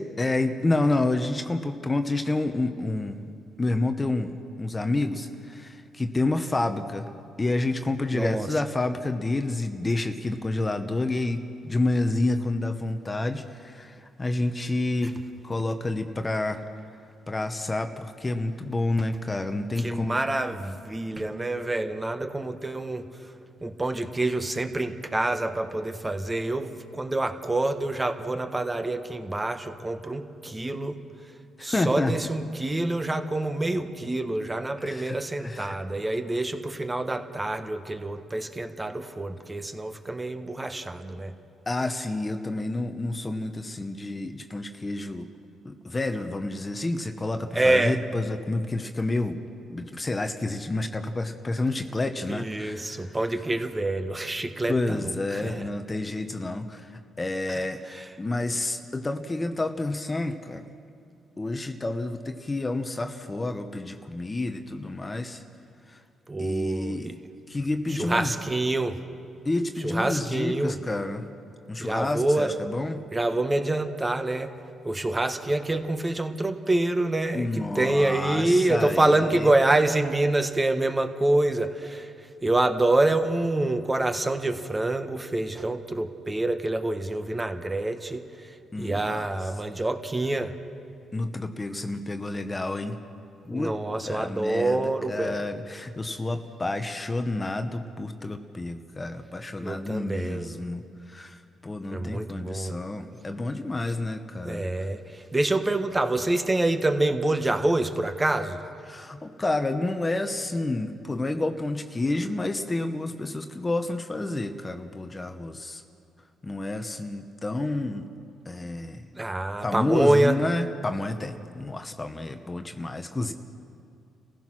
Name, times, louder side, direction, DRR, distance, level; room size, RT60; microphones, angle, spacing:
voice 1, 0.2-3.2 3.6-7.1 7.4-15.2 15.4-16.6 17.3-20.2 31.6-32.1 34.8-35.8 41.7-45.3 45.6-49.4 49.7-53.2 54.7-57.8 58.2-60.6 61.4-65.4 65.9-66.0 66.4-67.1 67.5-68.3 69.4-71.3 71.7-73.1 77.3-79.5 88.7-89.3 91.1-93.0 93.5-93.7 94.0-104.6 108.9-115.8 116.4-118.1 118.4-119.0 119.6-123.3, left 2 dB, 20° left, 7 dB, 1.1 m, -29 dB
voice 2, 8.1-8.5 19.8-23.3 23.6-31.0 31.6-41.3 47.5-48.0 52.3-55.7 57.5-57.6 57.9-58.0 66.3-67.2 68.0-69.0 69.8-70.8 71.8-72.5 73.1-74.5 74.8-90.5 93.5-95.4 99.5-100.5 101.9-102.8 104.4-108.6 119.1-120.4, right 2 dB, 15° right, 7 dB, 1.4 m, -26 dB
29.0 x 15.5 x 6.1 m, 2.4 s
cardioid pair, 90°, 0 cm